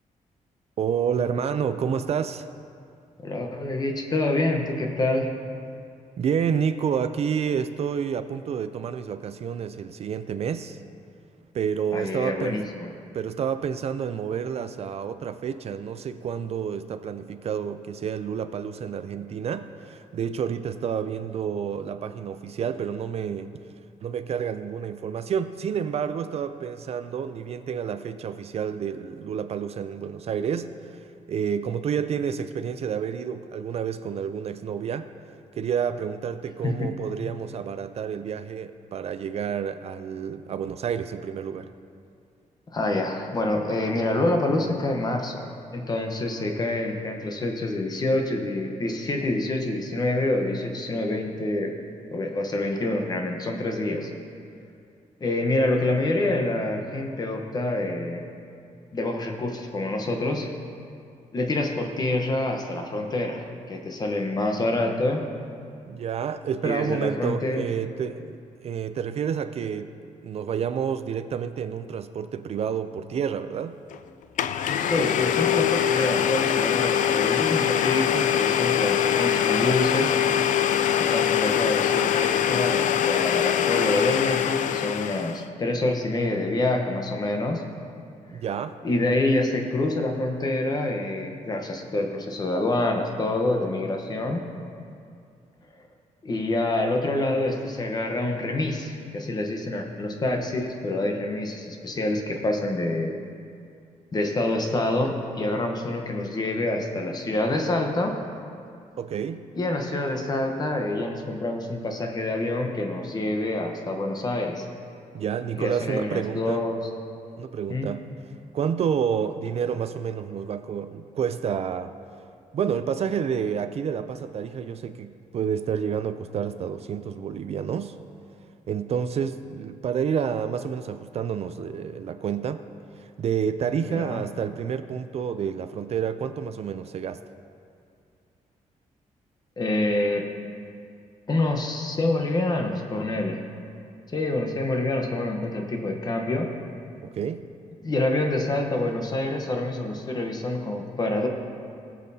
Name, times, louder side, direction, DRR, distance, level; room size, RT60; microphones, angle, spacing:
voice 1, 0.8-2.5 6.2-10.8 11.5-12.6 13.1-23.5 24.0-35.1 35.6-41.7 65.9-73.8 88.3-88.8 109.0-109.5 115.1-116.6 117.3-118.1 118.5-121.9 122.5-128.0 128.7-132.6 133.0-137.2 147.0-147.5, right 7 dB, 50° right, 10 dB, 0.4 m, -29 dB
voice 2, 3.2-5.3 11.9-12.9 36.6-36.9 42.7-45.4 45.7-51.7 52.1-54.1 55.2-58.3 58.9-60.5 61.3-65.2 66.6-67.6 74.9-80.1 81.0-87.6 88.8-94.5 96.2-103.1 104.1-108.2 109.5-114.6 115.6-116.8 117.7-117.9 133.9-134.2 139.6-140.2 141.3-143.4 144.1-146.5 147.8-151.3, left 2 dB, 30° left, 3 dB, 0.9 m, -26 dB
Domestic sounds home sounds, 73.9-74.0 74.4-85.4, left 10 dB, 75° left, 0.4 m, -23 dB
19.5 x 7.5 x 2.7 m, 2.4 s
wide cardioid pair, 160°, 13 cm